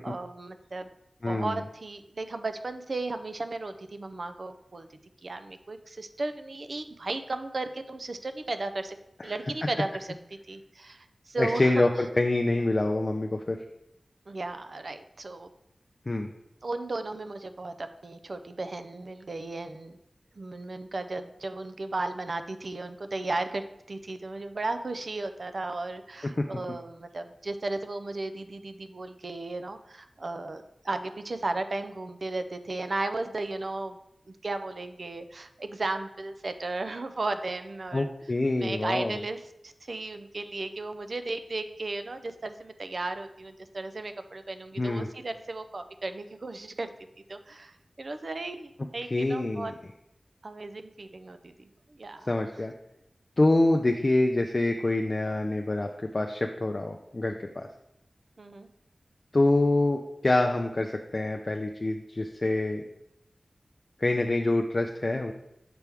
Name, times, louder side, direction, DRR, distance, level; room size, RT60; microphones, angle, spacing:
voice 1, 0.0-0.9 1.3-4.9 5.2-9.0 9.2-10.1 10.5-11.8 14.3-15.5 16.6-20.0 20.3-34.0 34.3-38.1 38.6-46.9 47.3-49.7 50.4-52.4 58.4-58.7, right 2 dB, 65° right, 9 dB, 0.4 m, -35 dB
voice 2, 1.2-1.6 11.4-13.6 16.1-16.3 26.4-26.5 37.9-39.2 44.8-45.1 49.1-49.7 52.3-52.7 53.4-55.9 56.1-57.7 59.3-62.8 64.0-65.3, left 2 dB, 45° left, 4 dB, 0.4 m, -26 dB
6.8 x 4.6 x 3.4 m, 0.84 s
wide cardioid pair, 55°, 0 cm